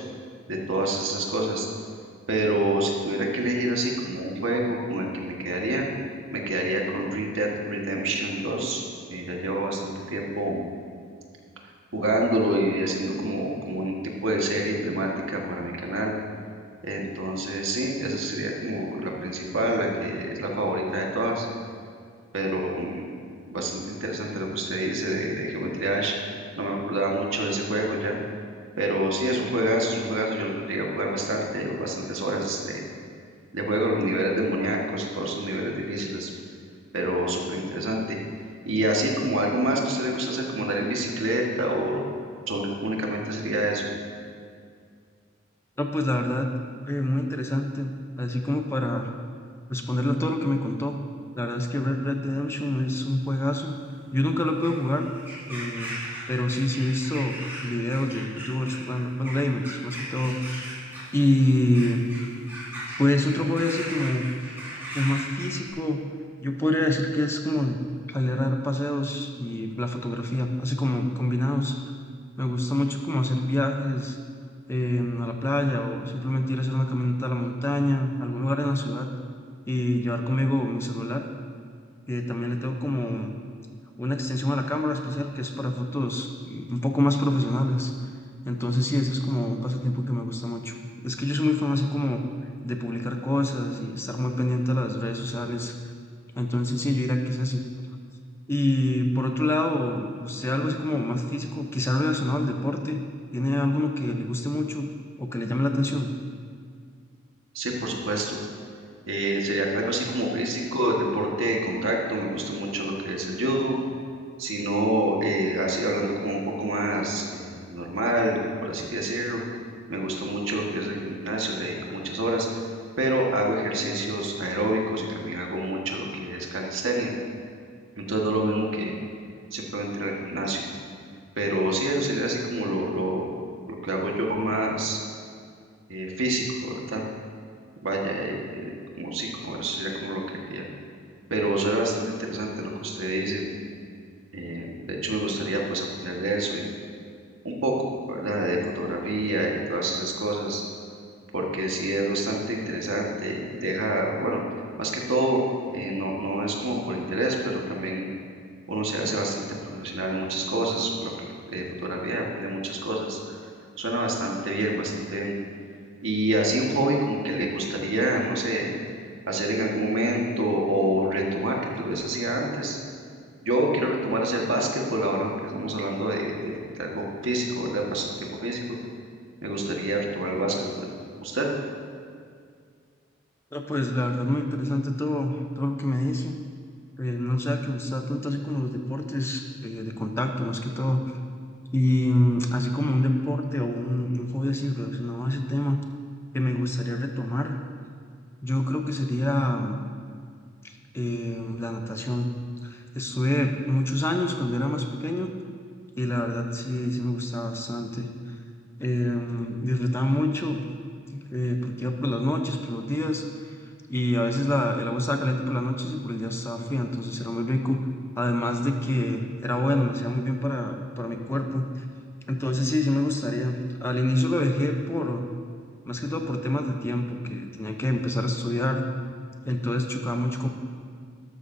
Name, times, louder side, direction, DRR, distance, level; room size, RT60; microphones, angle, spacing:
voice 1, 0.5-1.7 2.3-5.9 6.3-8.8 9.1-10.6 11.9-16.1 16.8-21.5 22.3-23.1 23.5-28.2 28.8-32.8 33.5-36.3 36.9-38.2 38.6-42.0 42.5-43.9 107.5-108.4 109.1-113.8 114.4-119.4 119.9-122.5 123.0-127.1 128.0-128.9 129.5-130.6 131.3-133.4 133.7-135.0 135.9-137.0 137.8-140.2 140.5-140.6 141.3-143.5 144.3-146.7 147.4-150.6 151.3-154.4 154.8-155.4 155.7-158.1 158.7-163.4 163.8-165.3 166.0-168.8 169.3-172.8 173.4-178.6 179.4-180.9 181.2-181.5, right 1 dB, 85° right, 0 dB, 1.6 m, -27 dB
voice 2, 45.8-46.5 46.8-49.1 49.7-51.0 51.3-53.8 54.1-55.1 55.5-55.9 56.3-60.6 61.1-62.0 63.0-64.3 64.9-66.0 66.4-67.8 68.1-71.9 72.4-74.2 74.7-79.1 79.7-81.2 82.1-83.3 84.0-87.9 88.4-90.7 91.0-92.2 92.6-95.7 96.3-97.6 98.5-103.0 103.3-104.9 105.2-106.1 183.5-186.4 187.0-191.0 191.7-195.8 196.3-197.6 198.4-199.8 200.6-202.3 202.6-205.3 206.0-208.1 208.8-210.6 211.1-213.6 213.9-217.8 218.2-221.8 222.3-225.3 225.9-228.9 229.4-230.5, left 1 dB, 15° left, 4 dB, 0.7 m, -26 dB
sound 1, 52.3-65.7, right 1 dB, 10° right, 2.5 m, -38 dB
13.0 x 12.5 x 2.7 m, 2.1 s
head